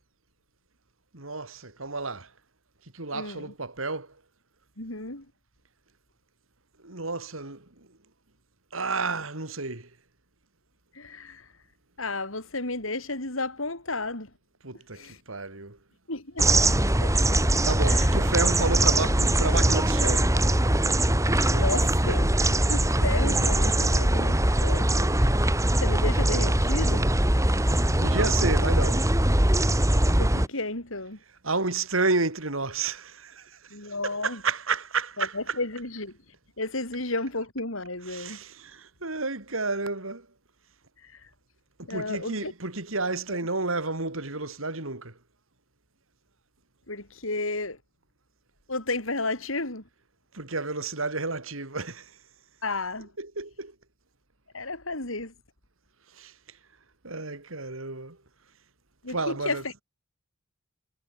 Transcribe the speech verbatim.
Nossa, calma lá. O que, que o lápis hum. falou pro papel? Uhum. Nossa. Ah, não sei. Ah, você me deixa desapontado. Puta que pariu. Tá bom, o que o ferro falou pra, pra máquina do sol? Você me deixa derretido? Podia ser, mas não. O que é, então? Há um estranho entre nós. Nossa, vai ter exigir. Esse exigia um pouquinho mais, é. Ai, caramba. Por que, uh, que, que... Por que que Einstein não leva multa de velocidade nunca? Porque o tempo é relativo? Porque a velocidade é relativa. Ah, era quase isso. Ai, caramba. E Fala, que mano. Que é feito?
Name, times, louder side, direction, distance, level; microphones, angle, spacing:
voice 1, 1.1-2.3 2.9-4.1 6.8-7.9 8.7-9.9 14.6-15.8 17.6-20.4 25.3-25.7 28.0-29.1 31.4-33.8 34.0-35.6 38.1-40.3 41.8-45.1 50.3-52.1 53.2-53.7 56.1-56.3 57.0-58.2 59.1-59.6, right 3 dB, 75° right, 3.7 m, -31 dB
voice 2, 3.1-3.5 4.8-5.3 10.9-11.5 12.0-14.3 14.9-15.2 16.1-16.5 17.0-17.4 17.9-18.1 21.1-25.4 25.7-27.1 30.2-31.2 33.7-34.4 35.2-36.1 36.6-38.4 41.0-41.2 41.9-42.5 43.3-43.4 46.9-47.8 48.7-49.8 52.6-53.1 54.5-55.3 59.0-59.7, left 2 dB, 75° left, 6.4 m, -33 dB
sound 1, 16.4-30.5, right 1 dB, 15° right, 2.6 m, -22 dB
head